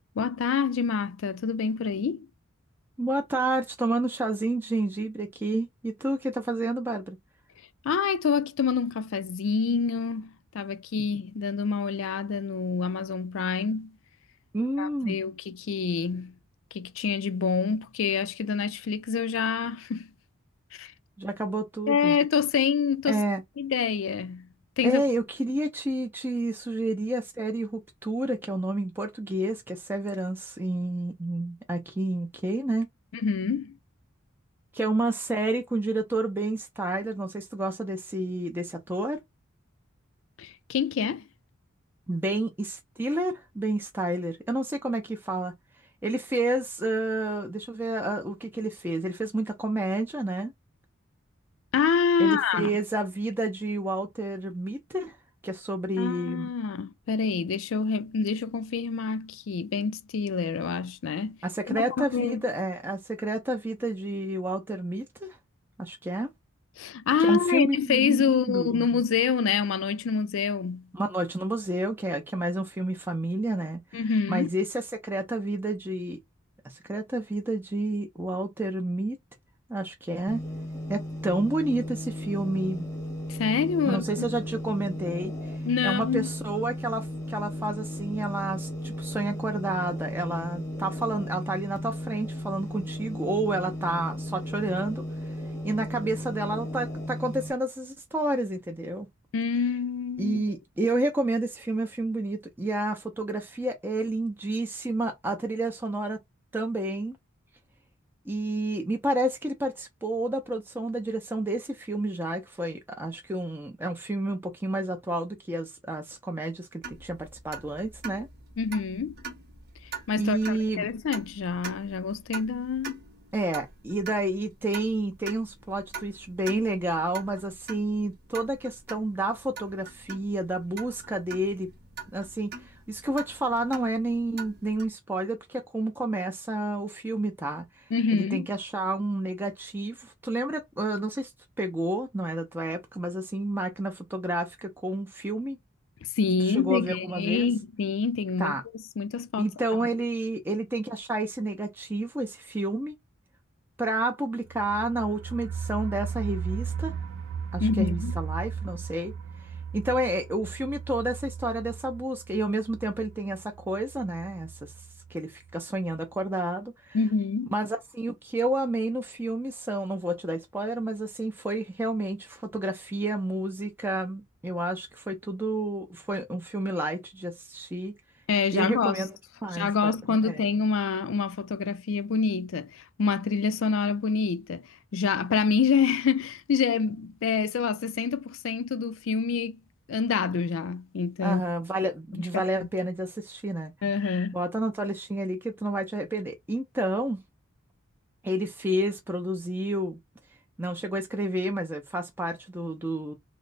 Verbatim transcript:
Boa tarde, Marta. Tudo bem por aí? Boa tarde, tomando um chazinho de gengibre aqui. E tu, o que tá fazendo, Bárbara? Ai, tô aqui tomando um cafezinho. Tava aqui dando uma olhada no Amazon Prime pra ver Hum, o que que, o que que tinha de bom, porque acho que da Netflix eu já já acabou tudo. é, tô sem, tô sem É, ideia. Tens é, eu queria te, te sugerir a série Ruptura, que é o nome em português, que é Severance em, em- aqui em U K, né? Uhum. Que é uma série com o diretor Ben Stiller. Não sei se tu gosta desse, desse ator. Quem que é? Ben Stiller? Ben Stiller. Eu não sei como é que fala. Ele fez, ah, deixa eu ver ah, o que que ele fez. Ele fez muita comédia, né? Ele Ah, fez A Vida de Walter Mitty, que é sobre. ah, peraí, deixa eu, re- deixa eu confirmar aqui. Ben Stiller, eu acho, né? A Não, Secreta porque- Vida, é, A Secreta Vida de Walter Mitty, acho que é, que é Ah, um filme ele fez o no lindo. museu, né? Uma noite no museu. Uma Noite no Museu, que é, que é mais um filme família, né? Uhum. Mas esse é A Secreta Vida de. A Secreta Vida de Walter Mitty, acho que é. É tão bonito esse filme. Eu não Sério? sei se eu já te comentei. É uma Não. pessoa que ela, que ela faz assim, ela tipo sonha acordada. Ela tá falando, ela tá ali na tua frente falando contigo, ou ela tá só te olhando, e na cabeça dela ela tá, tá acontecendo essas histórias, entendeu? Hum. E eu recomendo esse filme, é um filme bonito. E a fotografia é lindíssima, a trilha sonora também. E me parece que ele participou da produção da direção desse filme já, que foi, acho que um, é um filme um pouquinho mais atual do que as, as comédias que ele tinha participado antes, né? Uhum. Mas tô achando E interessante, já, já gostei da. é, e daí tem, tem uns plot twist bem legal, mas assim, toda a questão da fotografia, da busca dele, assim, isso que eu vou te falar não é nem nenhum spoiler, porque é como começa o filme, tá? Ele tem que Uhum. achar um negativo. Tu lembra, ah, não sei se tu pegou, não é da tua época, mas assim, máquina fotográfica com filme, tu Sim, chegou a ver alguma vez? peguei. Sim, tem Tá. muitas, muitas fotos Então lá. ele, ele tem que achar esse negativo, esse filme para publicar na última edição dessa revista, acho que é a revista Uhum. Life, não sei. Então é é, o filme todo é essa história dessa busca e ao mesmo tempo ele tem essa coisa, né, essas que ele fica sonhando acordado, Uhum. mas assim o que eu amei no filme são, não vou te dar spoiler, mas assim foi realmente fotografia, música, eu acho que foi tudo, foi um filme light de assistir É, e eu já recomendo gosto. Já demais, gosto Bárbara. quando É. tem uma, uma fotografia bonita, uma trilha sonora bonita. Já, para mim já é, já é, é, sei lá, sessenta por cento do filme andado já. Então, Aham, vale, de valer a pena de assistir, né? aham. Bota na tua listinha ali que tu não vai te arrepender. Então, ele fez, produziu, não chegou a escrever, mas eh, faz parte do, do,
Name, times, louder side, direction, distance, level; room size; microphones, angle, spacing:
voice 1, 0.2-2.3 7.8-14.0 14.8-16.4 16.7-20.1 20.7-20.9 21.9-23.2 23.6-24.5 24.8-25.0 33.1-33.7 40.4-41.2 51.7-52.7 56.0-61.4 61.7-62.4 66.8-70.9 73.9-74.5 83.3-84.2 85.6-86.3 99.3-100.4 118.6-119.2 120.1-123.0 137.9-138.5 146.2-148.6 149.0-149.8 157.6-158.2 166.9-167.5 178.3-179.0 179.5-189.6 189.9-191.4 192.1-192.5 193.8-194.4, left 6 dB, 70° left, 0.4 m, -27 dB
voice 2, 3.0-7.2 14.5-15.2 21.2-22.2 23.1-23.4 24.8-32.9 34.7-39.2 42.1-45.5 46.0-50.5 52.2-55.2 55.4-56.5 61.4-65.4 65.8-66.3 67.3-68.9 70.9-74.0 74.3-76.2 76.6-79.2 79.7-80.4 80.9-82.9 83.8-85.3 85.8-95.1 95.6-99.1 100.2-106.2 106.5-107.2 108.3-118.3 120.2-120.9 123.3-131.7 132.1-137.8 138.1-141.3 141.6-145.6 146.4-147.5 148.4-148.6 149.4-152.9 153.8-156.9 157.5-159.1 159.7-164.7 165.1-167.0 167.5-177.9 178.5-179.1 179.4-179.9 180.3-180.4 191.2-193.7 194.3-197.2 198.2-200.0 200.6-203.1, right 1 dB, 10° right, 0.4 m, -30 dB
sound 1, 80.3-97.5, left 1 dB, 15° left, 0.8 m, -35 dB
sound 2, 116.8-134.9, right 5 dB, 50° right, 0.8 m, -43 dB
sound 3, 154.4-165.1 165.4-165.5 165.9-166.0, right 6 dB, 85° right, 0.4 m, -36 dB
3.1 x 2.0 x 3.9 m
head